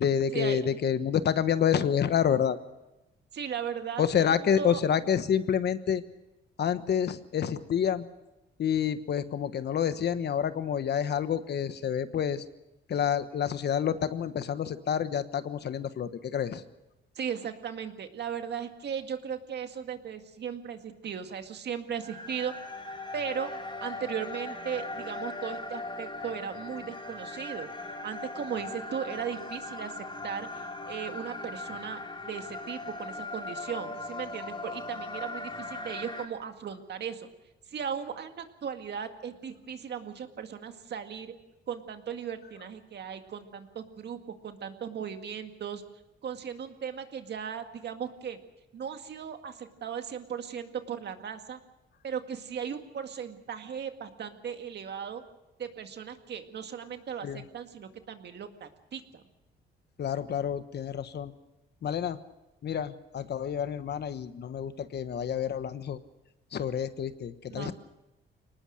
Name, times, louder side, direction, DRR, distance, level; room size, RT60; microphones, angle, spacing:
voice 1, 0.0-2.6 4.0-6.0 6.6-8.0 8.6-12.4 12.9-16.6 57.2-57.4 60.0-61.3 61.8-62.2 62.6-66.0 66.5-67.7, left 8 dB, 55° left, 12 dB, 1.3 m, -28 dB
voice 2, 3.3-4.8 17.2-22.5 23.1-23.5 23.8-27.7 28.0-37.3 37.7-41.3 41.7-45.8 46.2-48.4 48.7-51.6 52.0-55.2 55.6-59.2 67.5-67.7, right 7 dB, 60° right, 7 dB, 2.0 m, -37 dB
sound 1, 22.0-36.3, left 2 dB, 25° left, 3.6 m, -39 dB
23.5 x 19.0 x 6.4 m, 0.97 s
cardioid pair, 90°, 20 cm